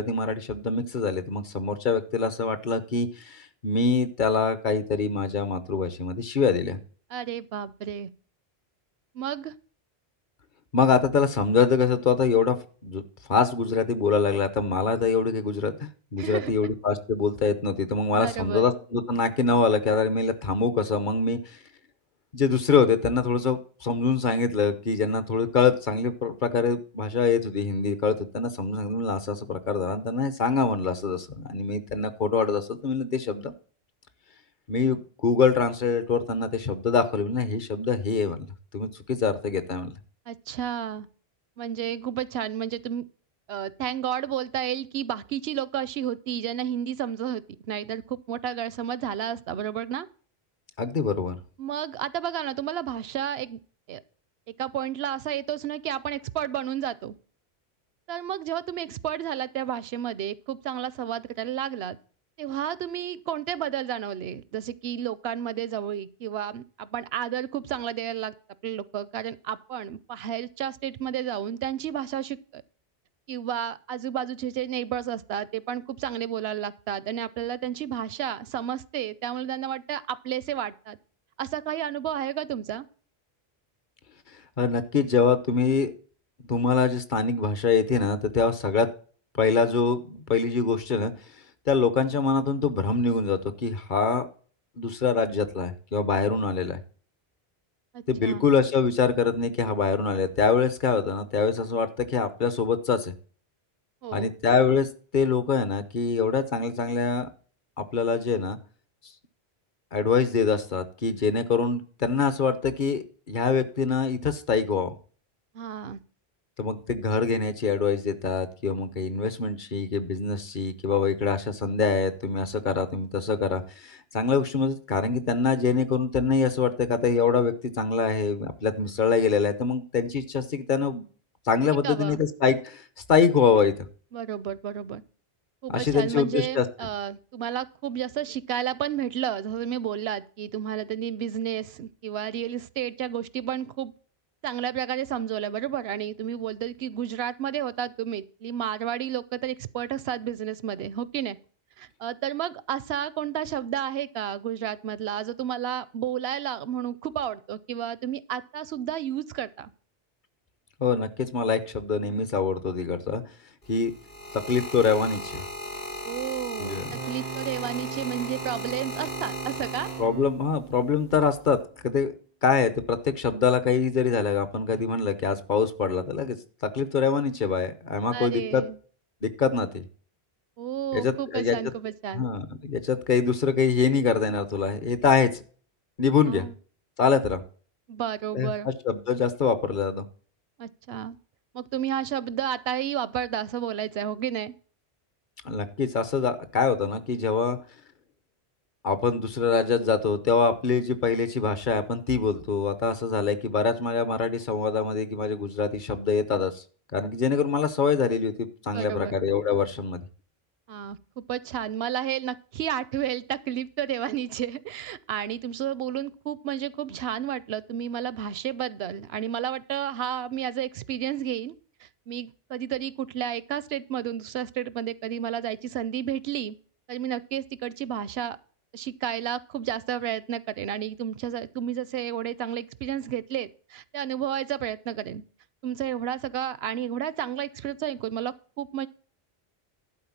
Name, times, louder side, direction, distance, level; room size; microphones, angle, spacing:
voice 1, 0.0-6.8 10.7-12.6 12.8-13.0 13.3-21.6 22.3-33.5 34.7-38.5 38.7-39.9 50.8-51.4 84.6-85.9 86.5-88.9 89.4-91.1 91.7-94.3 94.8-96.8 98.1-103.1 104.1-104.9 105.1-107.3 107.8-108.6 109.9-114.9 116.6-131.0 131.5-132.8 133.1-133.7 135.7-136.6 160.8-163.2 163.7-163.9 164.3-165.4 166.6-167.0 170.0-171.6 171.8-172.1 172.4-176.4 176.7-178.6 179.2-179.8 180.9-181.6 182.1-185.4 186.0-186.5 187.0-187.4 188.3-190.1 195.4-197.6 198.8-206.6 206.9-210.0, left 5 dB, 50° left, 1.0 m, -24 dB
voice 2, 7.1-8.1 9.1-9.5 16.2-16.5 18.1-18.7 40.3-41.1 41.6-43.1 43.5-50.1 51.6-53.6 53.9-54.0 54.5-57.1 58.1-62.0 62.4-68.3 68.6-72.6 73.3-81.0 81.4-82.9 97.9-98.5 104.0-104.3 115.5-116.0 131.8-132.2 134.1-135.0 135.6-143.9 144.4-151.4 151.8-159.7 166.0-169.9 178.1-178.8 180.6-182.3 186.3-186.5 187.9-188.7 190.6-191.2 191.5-194.5 208.7-209.2 210.7-221.5 221.8-226.6 226.9-228.4 228.7-235.2 235.6-238.9, right 10 dB, 75° right, 0.8 m, -31 dB
sound 1, 163.6-170.5 171.3-171.6, left 1 dB, 70° left, 3.8 m, -37 dB
sound 2, 166.9-171.9 174.7-174.8, right 11 dB, 50° right, 0.4 m, -39 dB
11.5 x 4.5 x 7.1 m
omnidirectional pair, 1.1 m